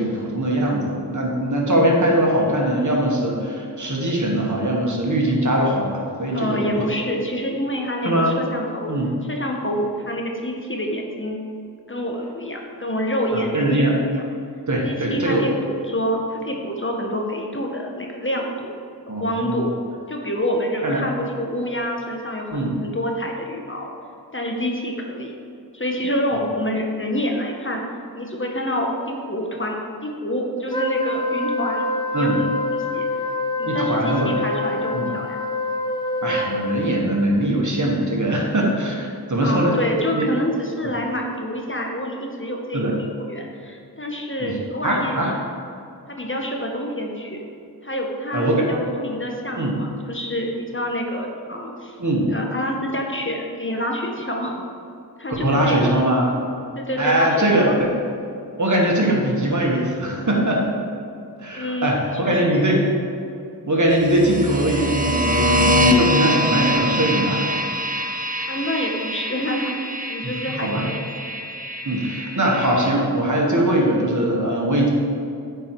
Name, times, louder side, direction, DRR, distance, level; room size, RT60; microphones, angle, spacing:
voice 1, 0.0-6.8 8.0-8.3 8.9-9.1 13.3-13.9 14.7-15.5 19.1-19.6 20.8-21.0 22.5-22.8 26.3-26.4 32.1-32.4 33.6-34.3 34.9-35.1 36.2-39.7 40.1-40.3 40.8-40.9 42.7-42.9 44.4-44.6 44.8-45.3 48.3-48.6 49.6-49.7 52.0-52.3 55.4-56.3 57.0-57.9 58.6-60.7 61.4-62.9 63.7-67.5 70.5-70.9 71.8-74.9, right 1 dB, 45° right, -1 dB, 1.5 m, -21 dB
voice 2, 6.3-8.9 9.3-11.4 11.9-13.8 14.1-14.2 14.8-18.7 19.2-19.7 20.1-23.9 24.3-25.4 25.7-27.8 28.1-29.8 30.0-32.5 32.7-33.0 33.6-35.4 39.4-42.8 43.3-45.3 46.1-47.4 47.8-52.0 52.3-54.6 55.2-55.8 56.8-57.8 61.5-62.7 68.5-71.0 72.0-72.2, equal, 30° left, 1 dB, 1.0 m, -27 dB
Wind instrument woodwind instrument, 30.7-37.0, left 2 dB, 10° left, 0.8 m, -26 dB
sound 1, 64.1-72.9, equal, 20° right, 0.7 m, -24 dB
8.7 x 4.6 x 4.6 m, 2.6 s
wide cardioid pair, 45°, 40 cm